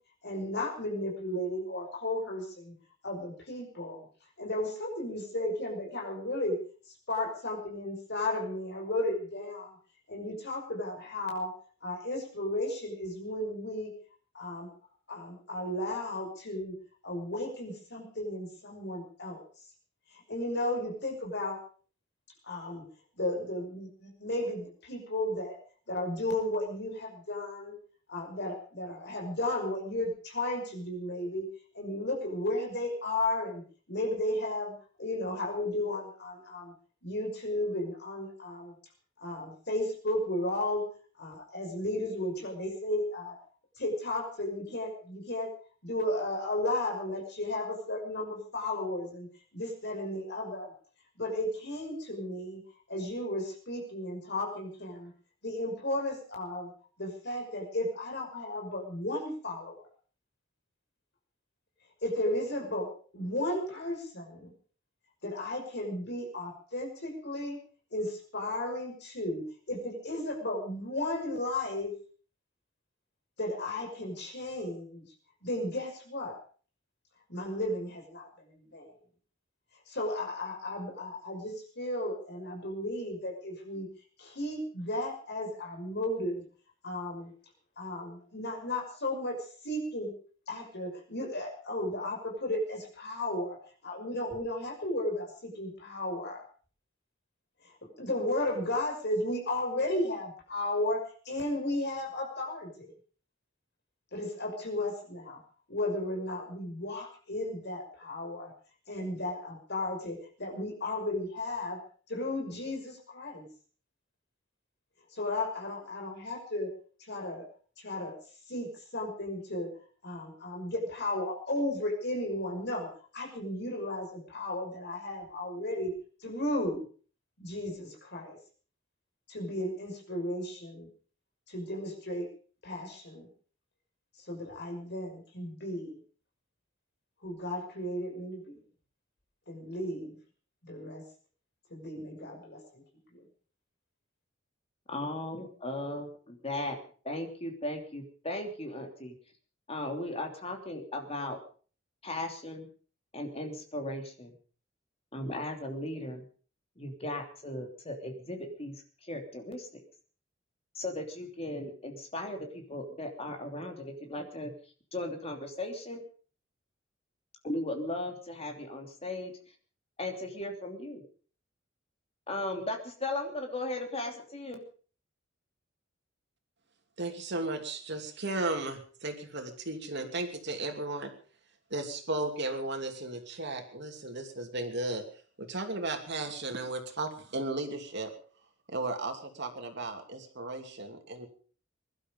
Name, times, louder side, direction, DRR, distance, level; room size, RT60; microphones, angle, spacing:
voice 1, 0.2-2.7 3.0-4.1 4.4-6.6 7.1-9.7 10.1-11.5 11.8-13.9 14.3-14.7 15.1-16.7 17.0-19.4 20.1-21.6 22.4-22.8 23.2-25.6 25.9-27.7 28.1-31.5 31.7-33.6 33.9-36.7 37.0-38.7 39.2-40.8 41.2-43.4 43.8-45.5 45.8-49.3 49.5-50.7 51.2-52.6 52.9-55.1 55.4-56.7 57.0-59.7 62.0-64.5 65.2-67.6 67.9-71.9 73.4-75.0 75.4-76.4 77.3-79.0 79.9-83.9 84.2-86.4 86.8-87.3 87.8-90.1 90.5-93.6 93.8-96.4 97.6-97.7 98.0-102.9 104.1-105.4 105.7-108.5 108.9-111.8 112.1-113.5 115.1-116.7 117.0-117.5 117.8-118.1 118.5-119.7 120.0-122.9 123.1-125.9 126.2-126.8 127.4-128.4 129.3-130.9 131.5-132.3 132.6-133.3 134.3-136.0 137.2-138.6 139.5-140.1 140.7-141.0 141.7-142.8 143.1-143.2, left 1 dB, 55° left, 3 dB, 6.1 m, -34 dB
voice 2, 144.9-146.8 147.0-149.1 149.7-151.4 152.0-152.7 153.1-154.3 155.1-156.2 156.8-158.7 159.0-159.8 160.7-164.5 164.9-166.1 167.4-169.3 170.0-171.0 172.3-174.6, left 1 dB, 30° left, 4 dB, 3.0 m, -37 dB
voice 3, 177.0-181.1 181.7-185.0 185.4-188.1 188.7-191.3, right 2 dB, 60° right, 5 dB, 2.8 m, -35 dB
22.0 x 12.0 x 5.3 m, 0.41 s
head